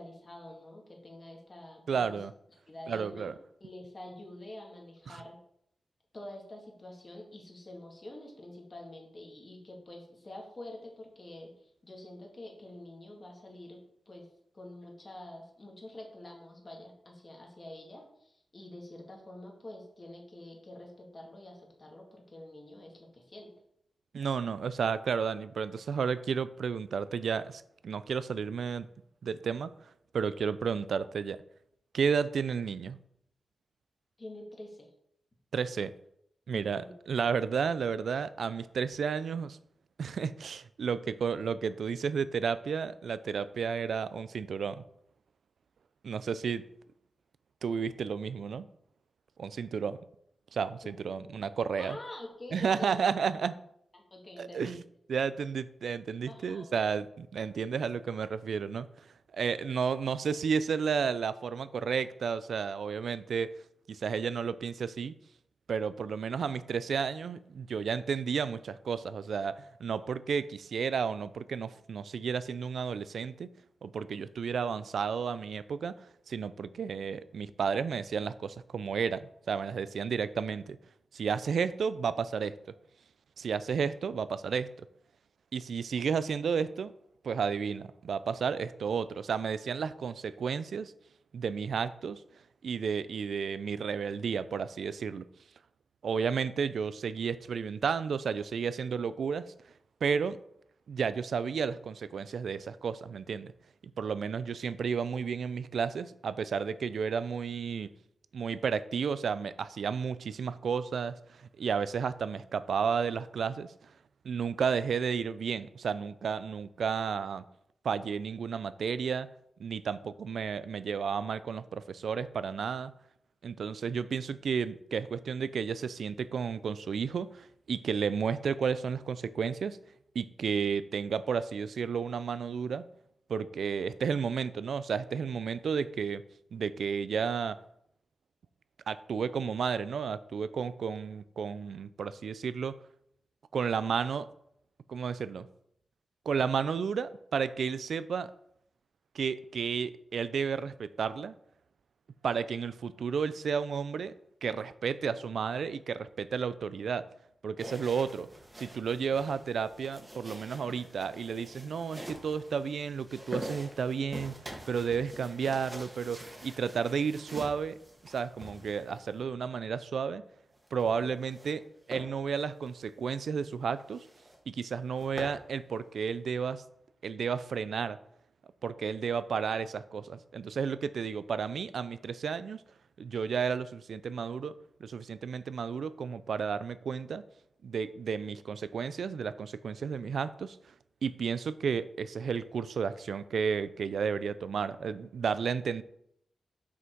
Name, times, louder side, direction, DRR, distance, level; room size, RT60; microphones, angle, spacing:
voice 1, 0.0-2.2 2.7-3.3 3.6-5.4 6.1-13.8 14.1-14.3 14.5-23.5 34.2-34.9 36.5-36.9 50.8-51.5 51.8-53.1 53.9-54.7 56.3-56.7 170.8-171.2, left 1 dB, 35° left, 0 dB, 2.0 m, -47 dB
voice 2, 1.9-2.3 2.9-3.3 5.1-5.2 24.1-28.9 29.2-29.7 30.1-31.4 31.9-33.0 35.5-35.9 36.5-39.6 40.0-44.8 46.0-46.6 47.6-48.7 49.4-50.0 50.5-52.0 52.5-53.5 54.4-54.8 55.1-58.9 59.3-63.5 63.9-65.1 65.7-73.5 73.8-80.8 81.1-82.5 83.4-84.7 85.5-86.9 87.2-90.9 91.3-92.2 92.6-95.3 96.0-99.5 100.0-100.4 100.9-103.5 104.0-107.9 108.3-113.7 114.2-117.4 117.8-119.3 119.6-122.9 123.4-129.8 130.1-132.8 133.3-136.2 136.5-137.6 138.9-142.8 143.5-144.3 144.9-145.5 146.3-148.3 149.1-151.3 152.2-154.1 154.4-157.1 157.4-158.3 158.6-167.8 168.0-170.2 170.7-171.6 171.9-174.1 174.5-176.6 177.0-178.0 178.6-182.6 183.0-184.5 184.8-187.2 187.6-190.6 191.0-195.8, right 6 dB, 90° right, 15 dB, 0.4 m, -32 dB
sound 1, 157.6-169.2 170.5-171.6 171.9-172.1 172.6-172.7 173.1-173.2 173.5-173.6 173.9-174.4 174.7-175.4, right 1 dB, 20° right, 1.6 m, -45 dB
6.1 x 5.8 x 4.6 m, 0.73 s
wide cardioid pair, 95°, 0 cm